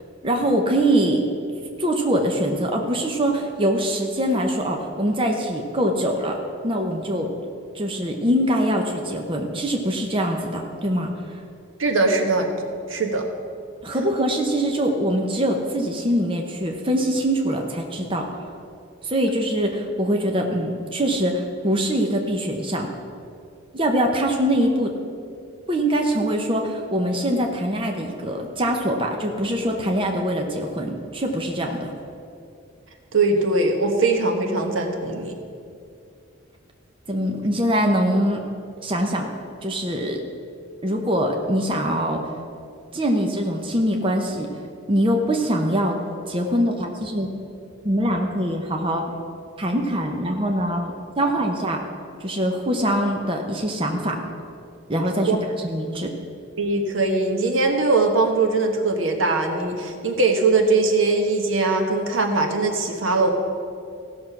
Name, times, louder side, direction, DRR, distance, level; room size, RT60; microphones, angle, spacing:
voice 1, 0.2-1.2 1.8-6.4 6.6-7.3 7.7-11.1 13.8-18.3 19.0-22.9 23.7-24.9 25.7-31.9 37.1-38.4 38.8-39.3 39.6-40.2 40.8-42.2 42.9-44.5 44.9-46.0 46.3-47.3 47.8-49.1 49.6-51.8 52.2-54.2 54.9-55.3 55.6-56.1, equal, 25° right, 2 dB, 0.9 m, -23 dB
voice 2, 11.8-12.5 12.9-13.3 33.1-35.4 55.3-55.4 56.6-63.3, right 3 dB, 80° right, 4 dB, 1.3 m, -21 dB
16.0 x 6.4 x 5.9 m, 2.4 s
head